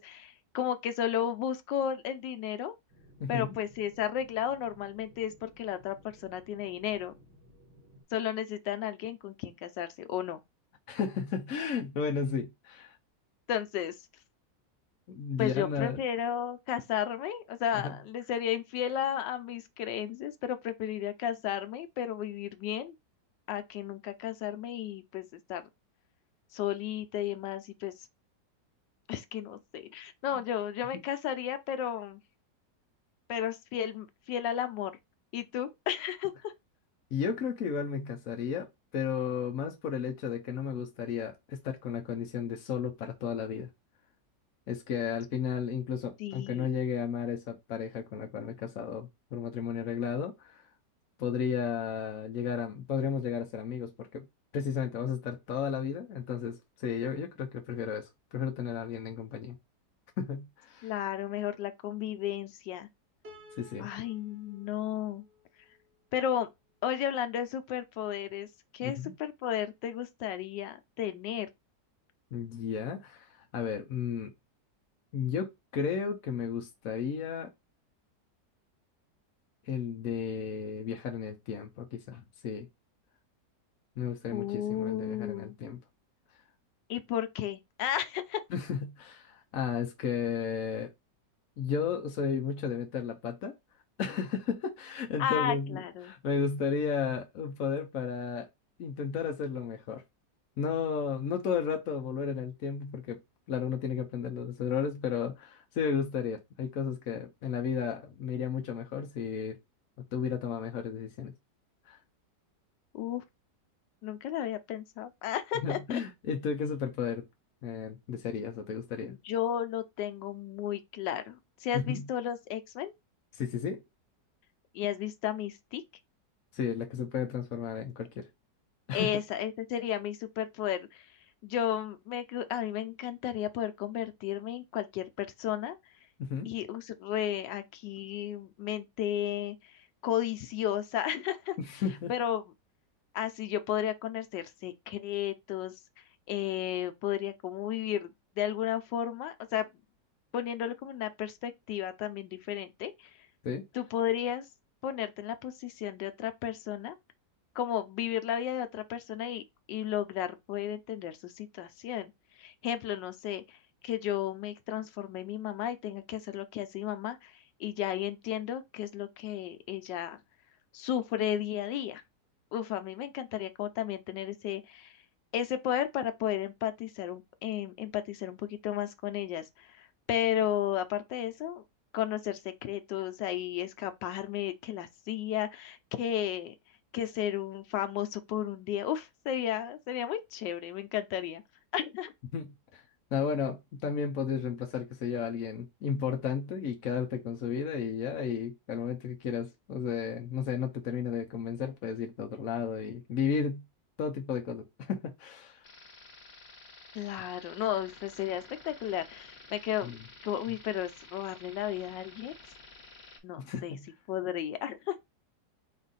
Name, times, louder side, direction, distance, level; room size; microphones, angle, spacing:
voice 1, 0.0-2.8 3.3-7.1 8.1-10.4 13.5-14.0 15.4-22.9 23.5-25.6 26.5-27.9 29.1-32.2 33.3-35.0 35.3-36.5 46.2-46.7 60.8-62.9 63.8-65.2 66.1-66.5 66.8-68.5 68.7-71.5 84.3-85.5 86.9-88.4 95.2-96.1 112.9-113.2 114.0-116.0 119.2-122.9 124.7-125.8 128.9-131.1 131.4-135.8 136.5-141.6 142.1-142.4 143.1-145.7 146.3-148.1 148.4-149.7 150.3-152.9 153.7-154.4 154.8-157.0 157.6-159.4 159.7-162.1 162.4-163.6 163.8-170.2 170.7-172.0 172.5-175.0 175.3-181.6 181.9-186.5 186.9-191.4 191.7-192.1 206.9-209.9 210.2-212.3 213.2-213.8 214.1-215.0, left 11 dB, 85° left, 1.3 m, -33 dB
sound 1, 2.9-8.0, equal, 85° right, 2.2 m, -58 dB
voice 2, 3.2-3.5 10.9-13.0 15.1-16.0 17.7-18.0 37.1-43.7 44.7-50.6 51.2-54.3 54.5-59.6 60.2-60.9 63.6-63.9 68.8-69.1 72.3-74.3 75.1-77.5 79.7-82.7 84.0-85.8 88.5-90.9 91.6-93.5 94.0-98.5 98.8-100.0 100.6-103.2 103.5-109.6 110.1-111.3 111.9-112.0 115.6-117.3 117.6-119.2 121.7-122.1 123.3-123.8 126.5-128.3 128.9-129.2 136.2-136.5 141.6-142.1 153.4-153.6 192.3-192.8 193.1-203.6 204.0-205.6 209.8-209.9 213.4-213.9, left 7 dB, 60° left, 1.0 m, -33 dB
Piano, 63.2-66.5, left 2 dB, 45° right, 0.9 m, -56 dB
sound 2, 205.6-213.2, left 3 dB, 40° left, 1.3 m, -52 dB
4.4 x 2.5 x 4.0 m
omnidirectional pair, 1.9 m